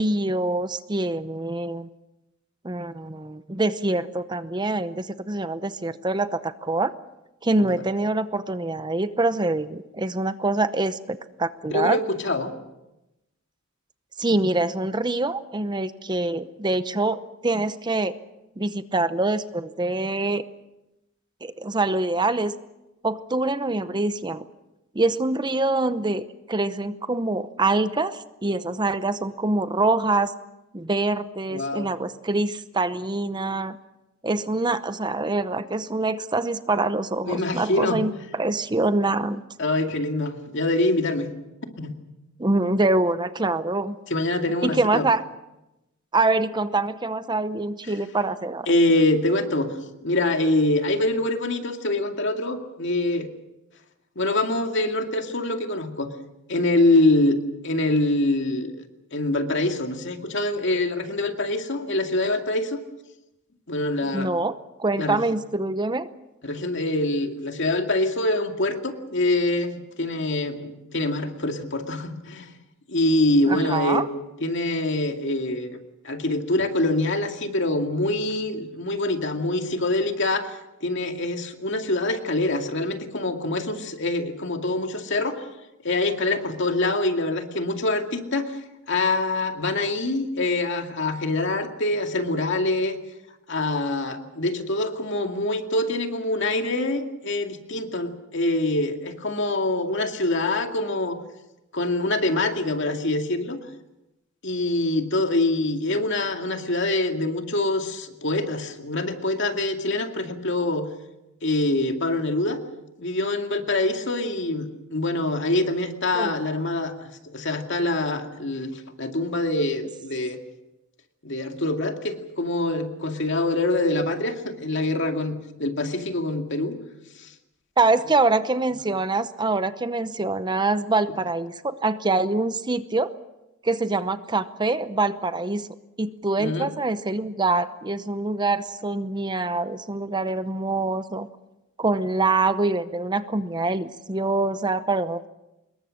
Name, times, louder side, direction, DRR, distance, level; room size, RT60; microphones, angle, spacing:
voice 1, 0.0-1.9 2.6-6.9 7.4-12.0 14.2-18.1 18.6-20.4 21.4-22.5 23.0-24.4 24.9-30.3 30.7-33.8 34.2-39.4 42.4-44.0 44.6-45.2 46.1-48.7 64.1-66.1 73.5-74.1 116.1-116.3 127.8-133.1 133.6-135.7 136.0-141.3 141.8-145.3, right 2 dB, 20° right, 12 dB, 0.8 m, -25 dB
voice 2, 11.7-12.5 31.5-31.9 37.3-38.0 39.6-41.3 41.8-42.0 44.1-45.1 48.7-49.7 50.0-53.3 54.2-56.1 56.5-57.4 57.6-58.8 59.1-62.8 63.7-64.3 65.0-65.2 66.4-72.5 72.9-74.0 74.4-75.8 76.0-85.4 85.8-88.6 88.9-93.0 93.5-101.2 101.7-103.6 104.4-110.9 111.4-112.6 113.0-120.4 121.2-126.8 127.2-127.3 136.4-136.7, left 2 dB, 60° left, 5 dB, 2.3 m, -25 dB
26.0 x 22.0 x 6.5 m, 0.93 s
head